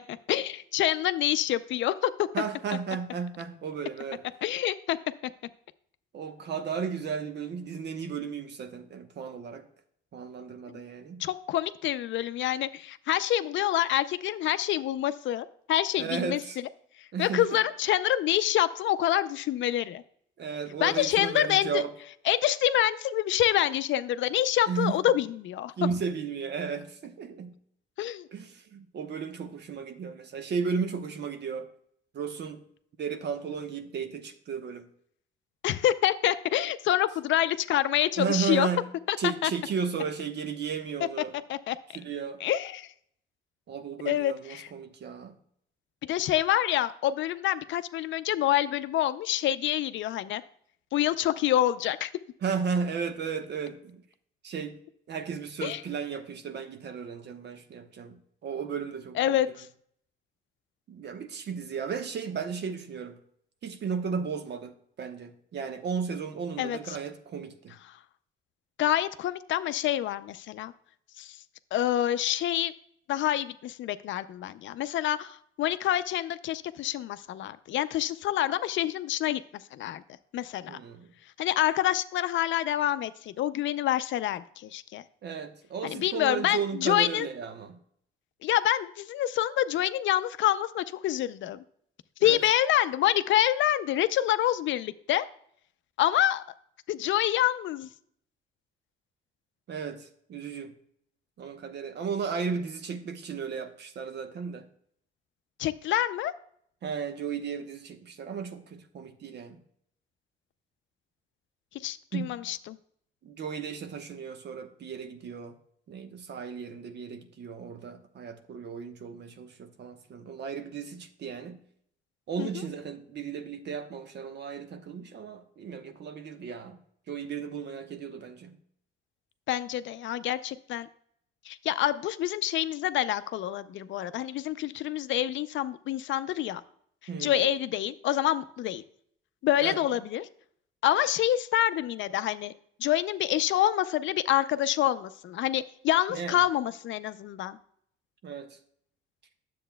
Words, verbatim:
Chandler ne iş yapıyor? O bölüm, evet. O kadar güzel bir bölüm ki dizinin en iyi bölümüymüş zaten. Yani puan olarak, puanlandırmada yani. Çok komik de bir bölüm yani. Her şeyi buluyorlar. Erkeklerin her şeyi bulması, her şeyi Evet. bilmesi ve kızların Chandler'ın ne iş yaptığını o kadar düşünmeleri. Evet, Bence orada içime Chandler da vermiş endi- cevap. endüstri mühendisi gibi bir şey bence Chandler'da. Ne iş yaptığını o da bilmiyor. Kimse bilmiyor, evet. O bölüm çok hoşuma gidiyor mesela. Şey bölümü çok hoşuma gidiyor. Ross'un deri pantolon giyip date'e çıktığı bölüm. Sonra pudrayla çıkarmaya çalışıyor. Çek- çekiyor sonra şey geri giyemiyor onu. Siliyor. Abi o bölüm Evet. inanılmaz komik ya. Bir de şey var ya, o bölümden birkaç bölüm önce Noel bölümü olmuş. Şey diye giriyor hani. Bu yıl çok iyi olacak. Evet evet evet. Şey herkes bir söz plan yapıyor işte ben gitar öğreneceğim ben şunu yapacağım. O, o bölüm de çok komik yani. Evet. Ya müthiş bir dizi ya ve şey bence şey düşünüyorum. Hiçbir noktada bozmadı bence. Yani on sezonun onunda da Evet. gayet komikti. Gayet komikti ama şey var mesela. Eee şey daha iyi bitmesini beklerdim ben ya. Mesela Monica ve Chandler keşke taşınmasalardı. Yani taşınsalardı ama şehrin dışına gitmeselerdi. Mesela. Hmm. Hani arkadaşlıkları hala devam etseydi. O güveni verselerdi keşke. Evet. O Hani bilmiyorum sitcomların ben çoğunun tadı Joey'nin öyle ya ama. ya ben dizinin sonunda Joey'nin yalnız kalmasına çok üzüldüm. Phoebe Evet. evlendi, Monica evlendi, Rachel'la Ross birlikte ama Joey yalnız. Evet. Üzücü. Onun kaderi. Ama ona ayrı bir dizi çekmek için öyle yapmışlar zaten de. Çektiler mi? He, Joey diye bir dizi çekmişler ama çok kötü, komik değil yani. Hiç duymamıştım. Joey de işte taşınıyor sonra bir yere gidiyor. Neydi? Sahil yerinde bir yere gidiyor. Orada hayat kuruyor, oyuncu olmaya çalışıyor falan filan. Onun ayrı bir dizisi çıktı yani. Hı Onun hı. için zaten biriyle birlikte yapmamışlar. Onu ayrı takılmış ama bilmiyorum yapılabilirdi ya. Joey birini bulmayı hak ediyordu bence. Bence de ya gerçekten. Ya a- bu bizim şeyimizle de alakalı olabilir bu arada. Hani bizim kültürümüzde evli insan mutlu insandır ya. Joey Hmm. evli değil, o zaman mutlu değil. Böyle de Evet. olabilir. Ama şey isterdim yine de hani Joey'nin bir eşi olmasa bile bir arkadaşı olmasını. Hani yalnız Yani. kalmamasını en azından. Evet.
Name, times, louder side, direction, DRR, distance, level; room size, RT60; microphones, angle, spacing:
voice 1, 0.0-2.3 4.4-5.0 10.7-10.8 11.2-16.4 17.2-20.0 20.8-21.8 22.3-25.7 28.0-28.2 35.6-38.7 39.1-39.2 39.4-39.5 41.5-41.8 42.4-42.9 44.1-44.7 46.0-50.4 50.9-52.1 55.6-55.8 59.2-59.7 66.6-66.8 68.8-70.7 71.2-71.4 71.7-72.7 73.1-79.4 79.7-80.0 80.3-80.8 81.4-85.0 85.8-87.3 88.4-91.6 92.2-95.3 96.0-96.4 96.9-97.9 105.6-106.3 111.8-112.8 122.4-122.5 129.5-130.9 131.5-136.6 137.2-138.8 139.4-140.3 140.8-142.5 142.8-147.6, left 12 dB, 70° left, 13 dB, 0.5 m, -27 dB
voice 2, 2.3-4.2 6.1-9.7 10.1-11.2 16.0-16.6 17.1-17.6 20.4-21.9 24.7-25.1 25.8-27.5 28.3-31.7 32.1-32.6 33.0-34.9 38.2-38.8 39.2-41.3 41.9-42.4 43.7-45.3 52.4-54.0 54.4-54.8 55.1-59.4 60.9-63.2 63.6-67.7 80.7-81.1 85.2-87.8 92.2-92.4 99.7-100.7 101.4-104.7 106.8-109.6 112.1-112.4 113.2-115.6 115.9-121.6 122.3-126.8 127.1-128.5 137.1-137.5 139.6-139.8 146.1-146.4 148.2-148.6, right 6 dB, 60° right, 8 dB, 1.0 m, -34 dB
10.0 x 7.6 x 2.2 m, 0.66 s
cardioid pair, 90°, 20 cm